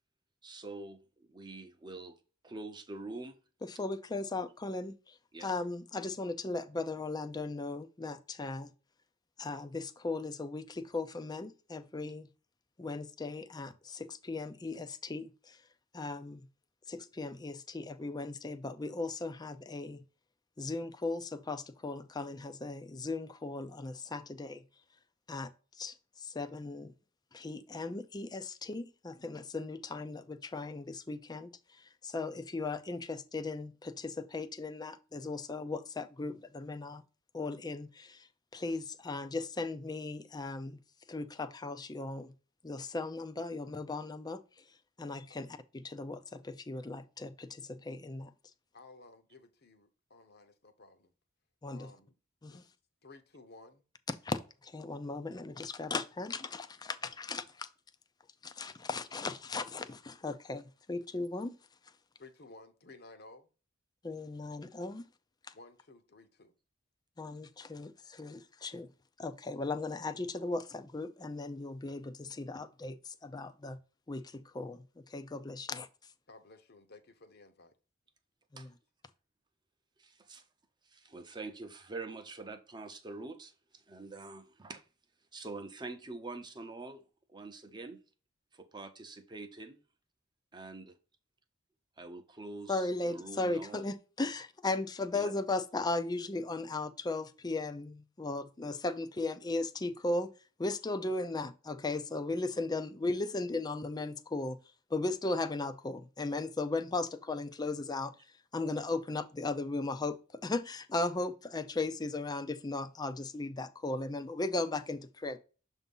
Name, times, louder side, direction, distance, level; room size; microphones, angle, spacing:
voice 1, 0.4-2.1 2.4-3.4 5.3-5.5 78.6-78.7 80.0-80.4 80.9-84.8 85.3-87.0 87.3-88.0 88.5-89.8 90.5-91.0 92.0-93.8 95.1-95.3, right 3 dB, 25° right, 0.8 m, -45 dB
voice 2, 3.6-8.7 9.4-12.3 12.8-15.6 15.9-16.4 16.9-20.1 20.6-24.6 25.3-25.5 25.8-26.9 27.3-31.5 31.8-37.0 37.3-38.3 38.5-40.8 41.1-42.4 42.6-44.6 45.0-48.3 51.6-51.9 52.4-52.6 54.1-57.7 58.4-61.6 64.0-65.1 67.2-68.9 69.2-73.8 74.1-75.9 78.5-78.7 92.7-100.3 100.6-104.6 104.9-108.2 108.5-115.4, left 2 dB, 20° left, 0.5 m, -37 dB
voice 3, 48.7-51.1 51.7-52.1 52.5-52.7 53.0-53.8 62.2-63.5 65.5-66.5 76.3-77.7, left 3 dB, 55° left, 1.0 m, -55 dB
7.0 x 2.7 x 5.4 m
head